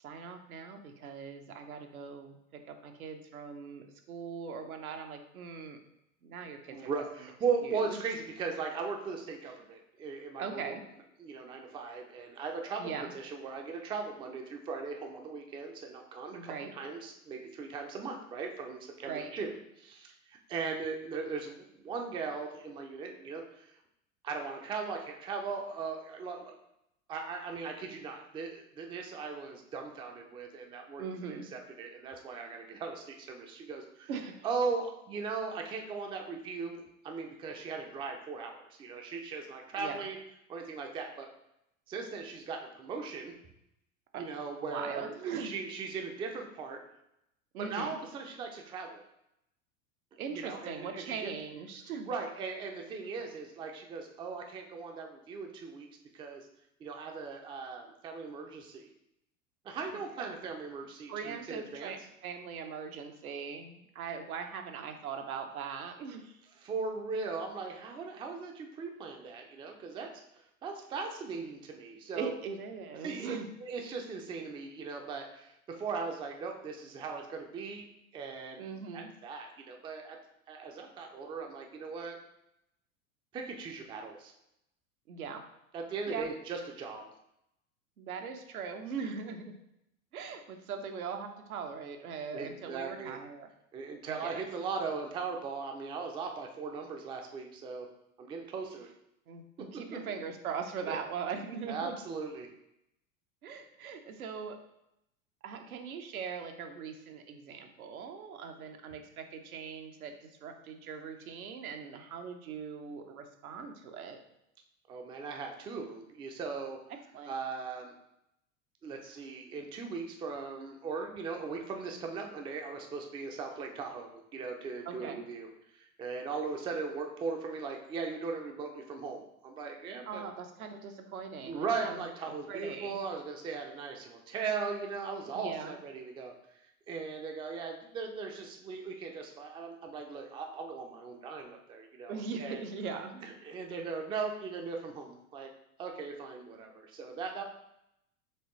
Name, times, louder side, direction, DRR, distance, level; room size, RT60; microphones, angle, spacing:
voice 1, 0.0-5.8 6.2-6.9 7.6-8.0 9.5-9.6 10.4-10.8 12.8-13.1 16.3-16.7 19.0-19.3 31.0-31.5 34.1-34.5 39.7-40.1 44.1-44.2 44.6-45.5 47.5-48.0 50.2-52.1 61.1-66.4 72.1-73.5 78.6-79.1 85.1-85.4 86.1-86.3 88.0-89.5 90.1-93.5 94.0-94.5 99.3-102.0 103.4-104.6 105.4-114.2 117.1-117.3 124.8-125.2 130.1-133.0 135.2-135.8 142.1-143.3, right 6 dB, 85° right, 5 dB, 0.7 m, -40 dB
voice 2, 6.7-10.8 11.2-23.8 24.2-26.5 27.1-31.0 31.3-34.1 34.4-40.2 40.5-41.3 41.9-43.3 44.2-46.8 47.6-49.0 50.1-51.3 52.1-55.9 56.1-56.5 56.8-58.9 59.6-61.9 66.6-70.2 70.6-72.3 73.0-77.9 78.1-78.7 78.9-80.2 80.5-82.2 83.3-84.3 85.7-87.0 92.3-93.2 93.7-97.9 98.2-98.9 99.6-99.7 100.9-101.0 101.7-102.5 114.9-116.8 117.3-117.9 118.8-125.5 125.7-130.2 131.5-136.3 136.9-142.6 143.4-145.5 145.8-147.4, right 4 dB, 15° right, 3 dB, 0.3 m, -38 dB
4.5 x 3.0 x 3.0 m, 0.81 s
hypercardioid pair, 90°, 42 cm